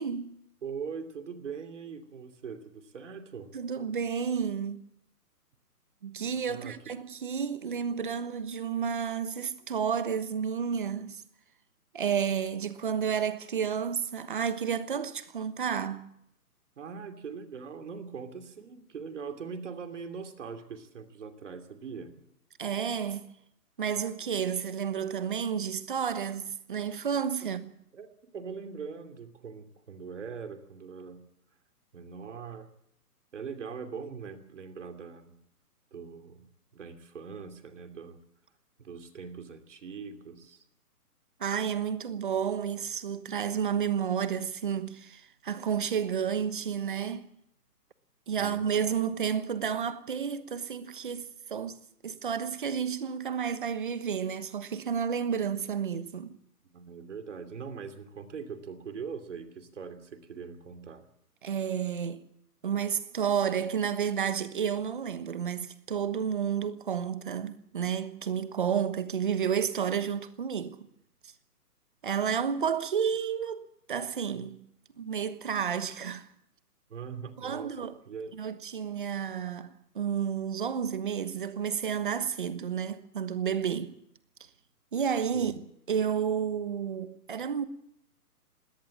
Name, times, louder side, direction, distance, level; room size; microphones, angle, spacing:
voice 1, 0.0-0.4 3.5-4.8 6.0-11.2 11.9-16.1 22.6-23.3 23.8-27.7 41.4-47.3 48.3-56.3 61.4-62.2 62.6-70.8 72.0-74.6 75.0-76.3 77.4-78.0 78.3-83.9 84.9-85.5 85.9-87.6, right 7 dB, 35° right, 1.2 m, -31 dB
voice 2, 0.6-3.5 6.5-6.8 16.8-22.2 27.4-27.5 27.9-28.1 28.3-31.2 31.9-32.7 33.3-35.4 35.9-36.5 36.7-38.2 38.8-40.6 48.4-49.0 56.7-61.1 76.9-78.5 85.3-85.6, right 6 dB, 50° right, 2.8 m, -42 dB
20.5 x 17.5 x 7.4 m
hypercardioid pair, 175°, 47 cm